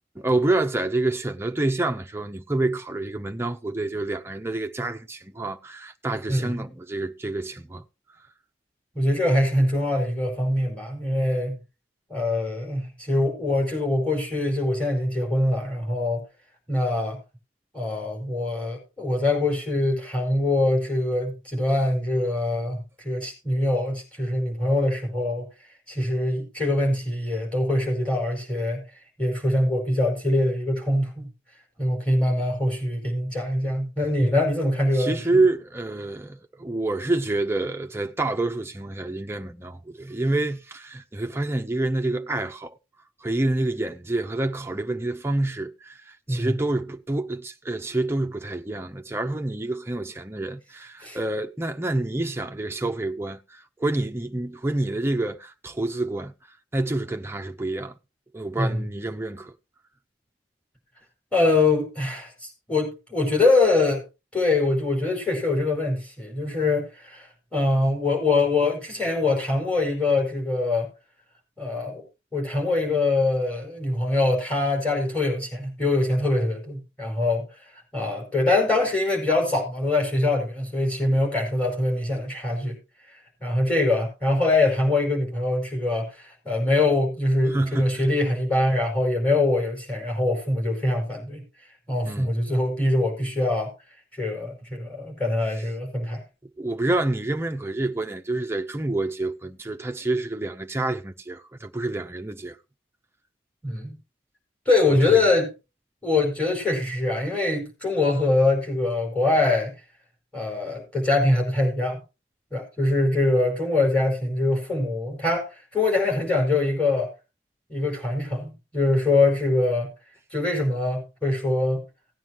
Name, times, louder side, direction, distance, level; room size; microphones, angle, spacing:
voice 1, 0.2-7.8 34.9-42.8 43.2-56.3 56.7-57.9 58.3-59.5 87.5-88.1 92.0-92.3 96.6-102.6 105.1-105.2, right 2 dB, 15° right, 0.6 m, -27 dB
voice 2, 8.9-11.6 12.1-16.2 16.7-17.2 17.7-25.5 25.9-28.8 29.2-31.3 31.8-35.4 46.3-46.5 51.0-51.2 58.6-58.8 61.3-64.0 64.3-67.3 67.5-70.9 71.6-72.0 72.3-77.4 77.9-82.8 83.4-91.4 91.9-93.7 94.2-96.2 103.6-104.0 104.6-105.5 106.0-109.7 110.3-112.0 112.5-115.5 115.7-117.1 117.7-119.9 120.3-121.8, left 2 dB, 5° left, 4.9 m, -23 dB
17.0 x 9.2 x 3.0 m
head